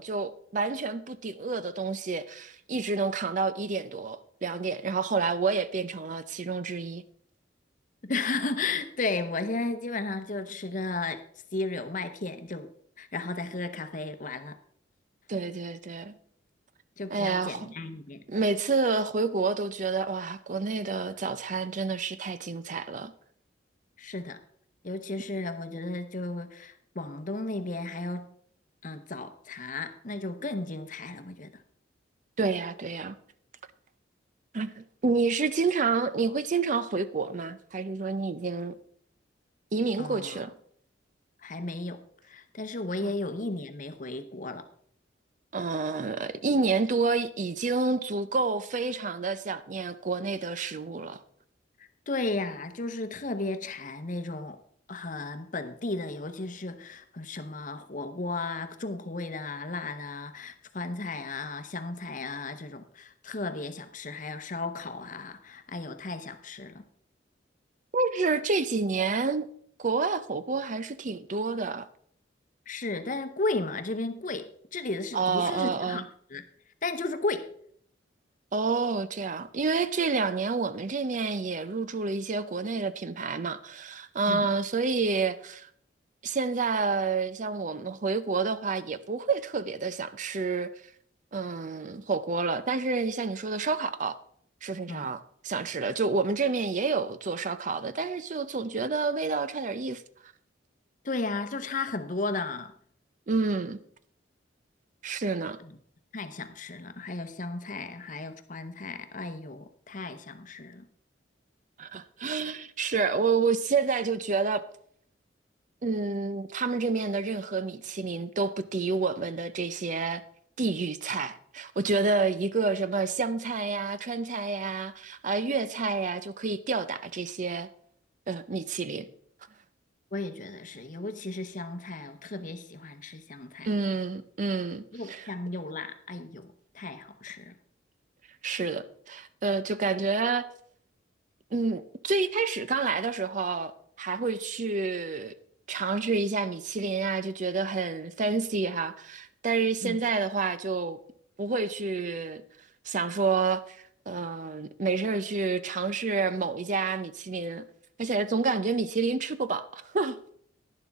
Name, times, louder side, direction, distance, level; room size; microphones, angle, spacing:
voice 1, 0.0-7.0 15.3-16.1 17.1-17.7 18.3-23.1 32.4-33.2 34.5-38.7 39.7-40.5 43.0-43.1 45.5-51.2 67.9-69.5 69.8-71.9 75.1-76.1 78.5-85.7 86.2-90.7 91.3-94.2 94.6-100.0 103.3-103.8 105.0-105.6 111.8-114.6 115.8-120.2 120.6-127.7 128.3-129.1 133.6-135.3 138.4-140.5 141.5-143.7 144.0-145.3 145.7-151.0 151.4-152.4 152.9-153.8 154.1-157.6 158.0-160.2, right 4 dB, 45° right, 0.5 m, -29 dB
voice 2, 8.0-11.2 11.5-12.7 13.0-14.6 17.0-18.2 24.0-24.4 24.8-28.3 28.8-31.6 40.0-40.4 41.4-44.7 51.8-54.6 54.9-66.8 72.7-76.4 76.8-77.5 84.3-84.5 94.9-95.1 101.0-102.7 105.6-105.7 106.1-110.9 130.1-133.7 134.9-137.6 149.8-150.0, left 3 dB, 45° left, 0.8 m, -34 dB
11.0 x 11.0 x 3.6 m
head